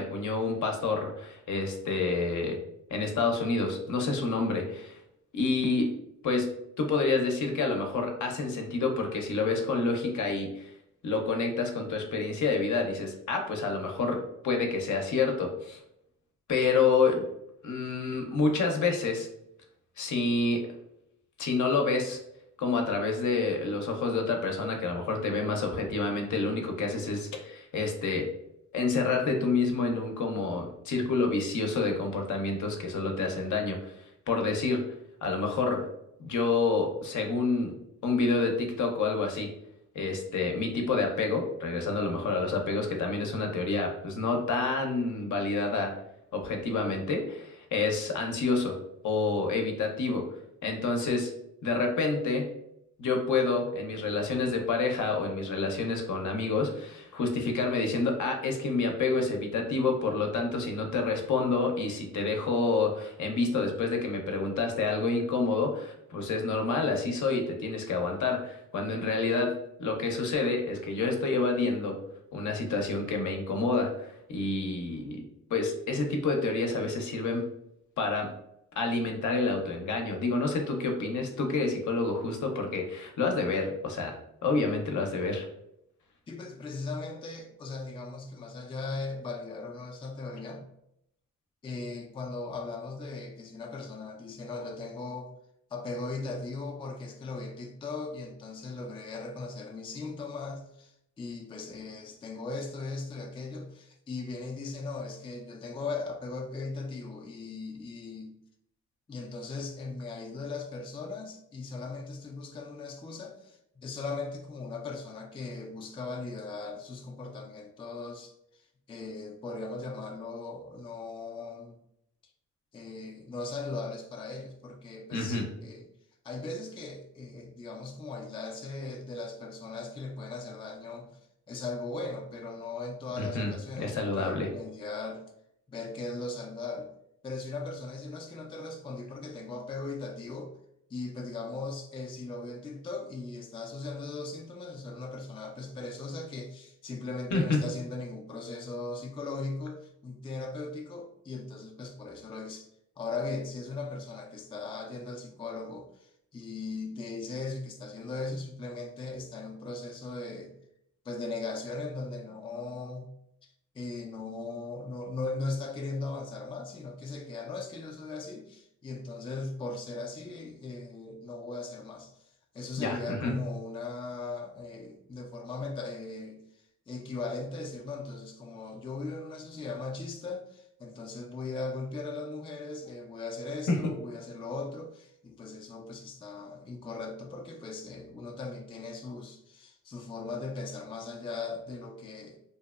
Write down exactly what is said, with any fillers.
acuñó un pastor este, en Estados Unidos, no sé su nombre, y pues tú podrías decir que a lo mejor hacen sentido porque si lo ves con lógica y lo conectas con tu experiencia de vida, dices, ah, pues a lo mejor puede que sea cierto, pero mmm, muchas veces si, si no lo ves como a través de los ojos de otra persona que a lo mejor te ve más objetivamente, lo único que haces es este, encerrarte tú mismo en un como círculo vicioso de comportamientos que solo te hacen daño. Por decir, a lo mejor yo, según un video de TikTok o algo así, este, mi tipo de apego, regresando a lo mejor a los apegos, que también es una teoría pues, no tan validada objetivamente, es ansioso o evitativo. Entonces, de repente, yo puedo en mis relaciones de pareja o en mis relaciones con amigos justificarme diciendo, ah, es que mi apego es evitativo, por lo tanto, si no te respondo y si te dejo en visto después de que me preguntaste algo incómodo, pues es normal, así soy y te tienes que aguantar. Cuando en realidad lo que sucede es que yo estoy evadiendo una situación que me incomoda. Y pues ese tipo de teorías a veces sirven para alimentar el autoengaño. Digo, no sé tú qué opines, tú que eres psicólogo justo, porque lo has de ver, o sea, obviamente lo has de ver. Y pues precisamente, o sea, digamos que más allá de validar o no esa teoría, eh, cuando hablamos de que si una persona dice, no, yo tengo apego evitativo porque es que lo vi en TikTok y entonces logré reconocer mis síntomas y pues eh, tengo esto, esto y aquello, y viene y dice, no, es que yo tengo apego evitativo y, y, y entonces eh, me aíslo de las personas y solamente estoy buscando una excusa. Es solamente como una persona que busca validar sus comportamientos, eh, podríamos llamarlo, no, eh, no saludables para ellos, porque pues Ujú. eh, hay veces que, eh, digamos, como aislarse de, de las personas que le pueden hacer daño es algo bueno, pero no en todas las Ujú. Es ocasiones, hay que saludable. mediar, ver qué es lo saludable. Pero si una persona dice, no, es que no te respondí porque tengo apego evitativo, y pues digamos, eh, si lo veo en TikTok y está asociando esos dos síntomas, es una persona pues perezosa que simplemente no está haciendo ningún proceso psicológico ni terapéutico y entonces pues por eso lo dice. Ahora bien, si es una persona que está yendo al psicólogo y te dice eso y que está haciendo eso, simplemente está en un proceso de pues de negación en donde no eh, no, no, no, no está queriendo avanzar más, sino que se queda, no, es que yo soy así y entonces por ser así eh, no voy a hacer más. Eso Ya. sería Ujú. como una, eh, de forma meta, eh, equivalente a decir, no, entonces como yo vivo en una sociedad machista, entonces voy a golpear a las mujeres, eh, voy a hacer esto, voy a hacer lo otro, y pues eso pues está incorrecto porque pues eh, uno también tiene sus, sus formas de pensar más allá de lo que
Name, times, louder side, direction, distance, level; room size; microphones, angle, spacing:
voice 1, 0.0-2.6 2.9-5.0 5.3-5.9 6.2-6.5 6.8-10.7 11.0-15.8 16.5-17.3 17.6-19.3 20.0-20.7 21.4-22.2 22.6-28.3 28.7-33.9 34.3-34.8 35.2-35.8 36.2-37.8 38.0-39.5 39.9-45.9 46.3-48.8 49.0-50.2 50.6-51.3 51.6-52.5 53.0-72.0 72.3-75.2 75.5-77.4 78.0-78.3 78.8-84.2 84.4-85.5 125.1-125.5 133.2-133.5 133.8-134.5 147.3-147.7 172.8-173.3 183.7-184.0, left 3 dB, 65° left, 0.6 m, -28 dB
voice 2, 86.3-90.7 91.6-95.3 95.7-108.4 109.1-121.8 122.2-122.3 122.7-125.9 126.2-131.2 131.5-135.2 135.7-136.9 137.2-140.5 140.9-152.7 153.0-160.6 161.0-163.2 163.4-192.4, left 3 dB, 15° left, 0.3 m, -38 dB
2.7 x 2.1 x 2.3 m
supercardioid pair, 55°, 32 cm